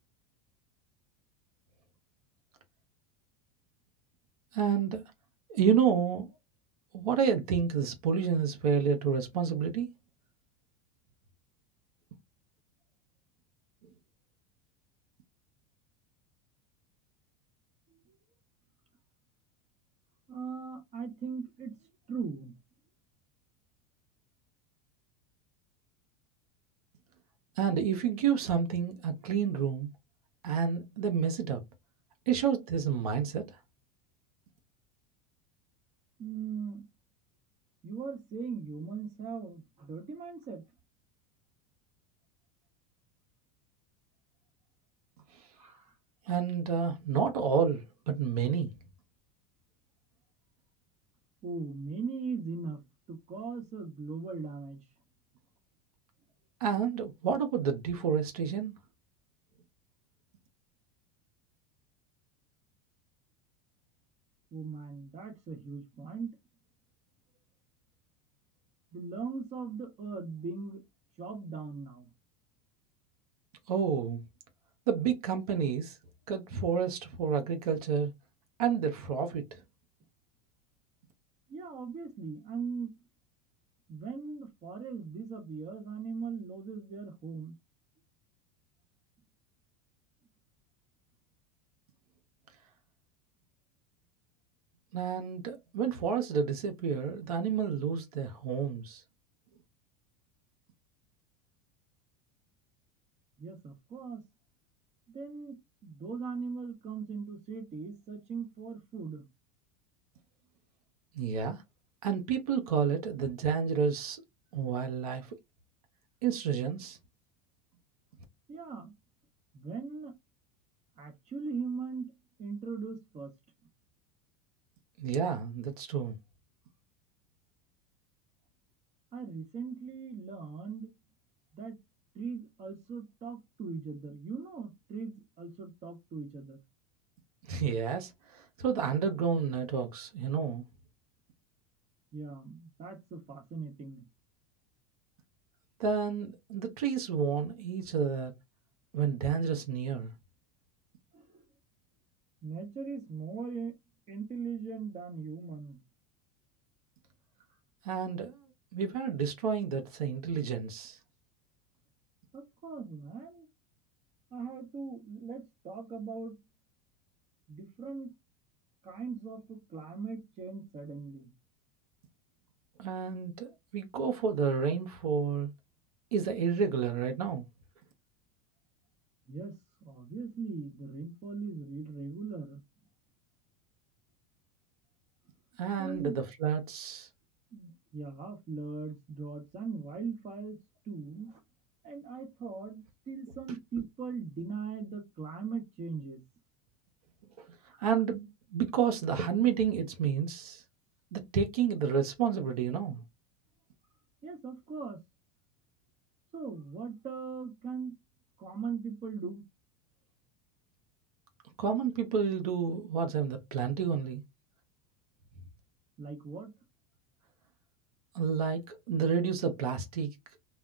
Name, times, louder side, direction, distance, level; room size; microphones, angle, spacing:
voice 1, 4.5-5.1 5.5-6.3 6.9-9.9 27.6-29.9 30.4-31.6 32.3-33.6 46.3-48.7 56.6-58.7 73.7-74.2 74.9-76.0 76.3-78.1 78.6-79.6 94.9-99.0 111.1-111.6 112.0-114.2 114.5-115.3 116.2-117.0 125.0-126.2 137.5-140.7 145.8-148.3 148.9-150.1 157.8-158.4 158.7-161.0 172.8-175.5 176.1-177.5 185.6-187.1 197.8-200.6 201.1-203.0 211.6-214.2 218.1-220.1, right 7 dB, 85° right, 0.6 m, -30 dB
voice 2, 20.3-21.8 22.1-22.5 36.2-36.9 37.8-40.6 45.6-45.9 51.4-52.8 53.1-54.8 64.5-66.4 68.9-70.8 71.2-72.1 81.5-82.9 83.9-87.5 103.4-104.2 105.1-109.3 118.5-118.9 119.5-120.2 121.0-122.1 122.4-123.3 129.1-130.9 131.5-131.8 132.1-136.6 142.1-144.0 151.1-151.4 152.4-153.8 154.1-155.8 162.3-163.5 164.3-166.4 167.5-168.1 168.8-171.3 179.3-179.5 179.8-182.6 185.8-186.2 187.5-191.4 191.8-196.2 197.7-197.8 204.2-205.0 206.3-208.0 208.4-209.4 216.0-216.5, right 5 dB, 35° right, 1.0 m, -40 dB
2.2 x 2.1 x 3.5 m
hypercardioid pair, 105°, 19 cm